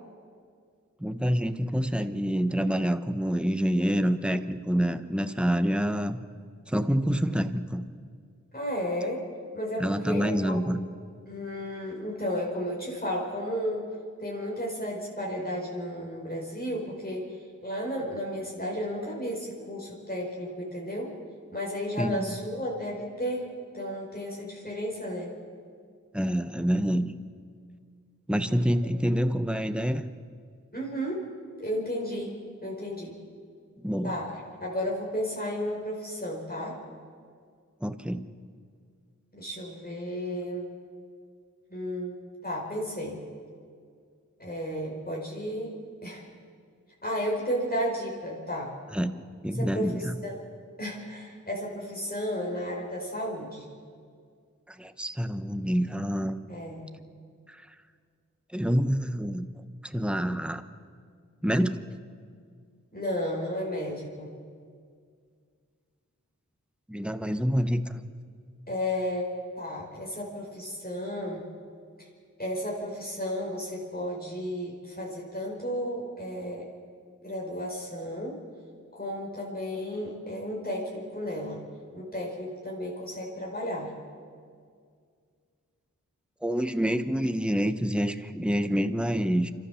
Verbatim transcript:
Muita gente consegue trabalhar como engenheiro técnico, né, nessa área só com curso técnico. Ah, é? Mas é Ela tá porque, mais ampla. hum, então, é como eu te falo, como tem muita essa disparidade no, no Brasil, porque lá na, na minha cidade eu nunca vi esse curso técnico, entendeu? Mas aí já na Sim, sua deve ter, então tem essa diferença, né? é, é verdade. Mas tu ente- entendeu como é a ideia? Uhum, eu entendi, eu entendi. Bom, Tá, agora eu vou pensar em uma profissão, tá? ok. Deixa eu ver. Hum, tá, pensei. É, pode ir. Ah, eu que tenho que dar a dica, tá. É, tem que Essa dar dica. profissão, essa profissão é na área da saúde. Saúde. Ah, É, eu, sei lá, médico? não, não é médico. Me dá mais uma dica. É, tá, essa profissão, essa profissão você pode fazer tanto é, graduação, como também é um técnico nela. Um técnico também consegue trabalhar. Com os mesmos direitos e as, e as mesmas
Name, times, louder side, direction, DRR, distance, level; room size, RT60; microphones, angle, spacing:
voice 1, 1.0-6.2 6.7-7.8 9.8-10.8 22.0-22.3 26.1-27.1 28.3-30.0 33.8-34.2 37.8-38.3 48.9-49.1 49.4-50.1 54.7-56.4 57.5-57.6 58.5-59.5 59.8-60.6 61.4-61.8 66.9-67.8 86.4-89.5, equal, 5° right, 9 dB, 1.1 m, -27 dB
voice 2, 8.5-9.2 9.5-10.6 11.3-13.8 14.2-17.2 17.6-21.1 21.5-23.4 23.7-25.3 30.7-31.2 31.6-32.3 32.6-33.1 34.0-34.3 34.6-36.7 39.3-40.7 41.7-43.2 44.4-45.7 46.0-46.2 47.0-48.7 49.6-50.3 50.8-53.6 56.5-56.9 62.9-64.3 68.7-71.4 72.4-76.6 77.2-78.4 78.9-81.6 81.9-83.9, equal, 30° left, -3 dB, 4.8 m, -33 dB
28.5 x 13.0 x 7.2 m, 2.1 s
wide cardioid pair, 60°, 30 cm